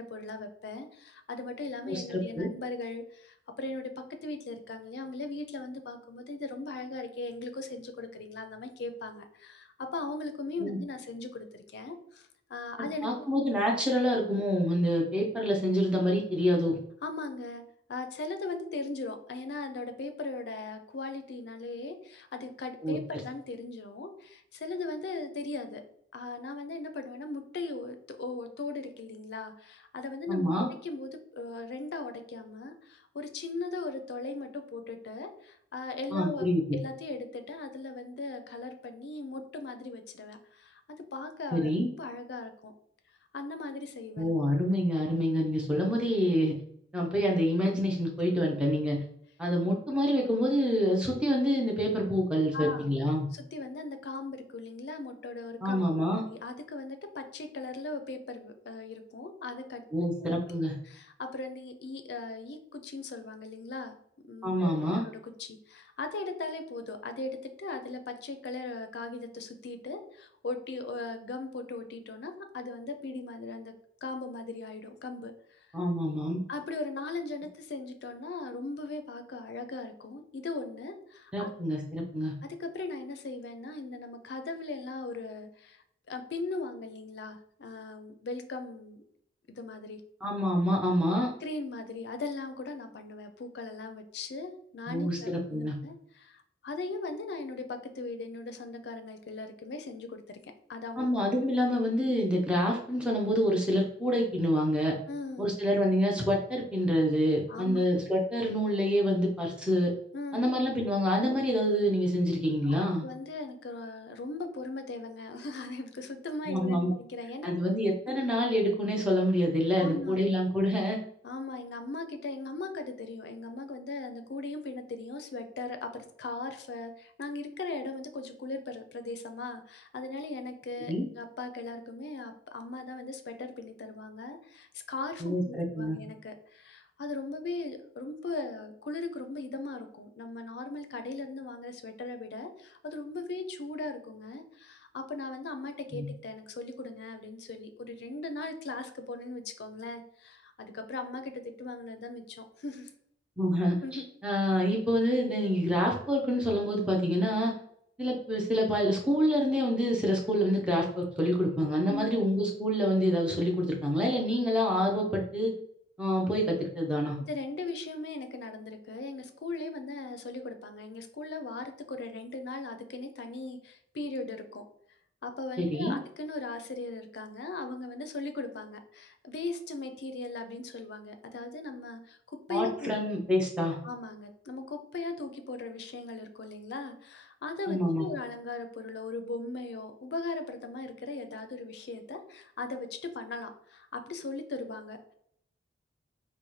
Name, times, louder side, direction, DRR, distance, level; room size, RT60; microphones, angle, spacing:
voice 1, 0.0-3.9 4.2-13.3 17.0-17.6 17.9-25.8 26.1-36.5 36.7-40.8 41.1-42.7 43.3-44.3 52.5-52.9 53.3-55.8 56.3-59.8 60.2-60.4 60.9-64.0 64.3-64.7 65.2-73.7 74.0-75.3 76.5-81.5 82.6-89.0 89.5-90.0 91.4-100.4 100.7-101.1 105.1-105.5 107.5-107.9 110.1-110.5 112.6-117.6 119.8-120.2 121.2-152.9 153.8-154.1 157.5-157.6 161.9-162.1 167.3-174.6 175.2-182.9 183.8-195.1, left 3 dB, 60° left, 8 dB, 0.4 m, -39 dB
voice 2, 12.8-16.8 22.8-23.0 30.3-30.7 36.1-36.6 41.5-41.9 44.2-46.5 46.9-49.0 49.4-53.3 55.6-56.2 59.9-60.7 64.4-65.0 75.7-76.4 81.3-82.3 90.2-91.3 94.9-95.8 101.0-104.9 105.4-109.9 110.3-113.1 116.5-116.9 117.4-121.0 130.9-131.1 135.2-136.0 145.9-146.1 153.4-157.5 158.0-165.5 166.0-167.2 175.6-176.0 182.5-183.8 187.7-188.1, equal, 5° right, -1 dB, 0.6 m, -27 dB
4.1 x 2.1 x 3.1 m, 0.68 s
head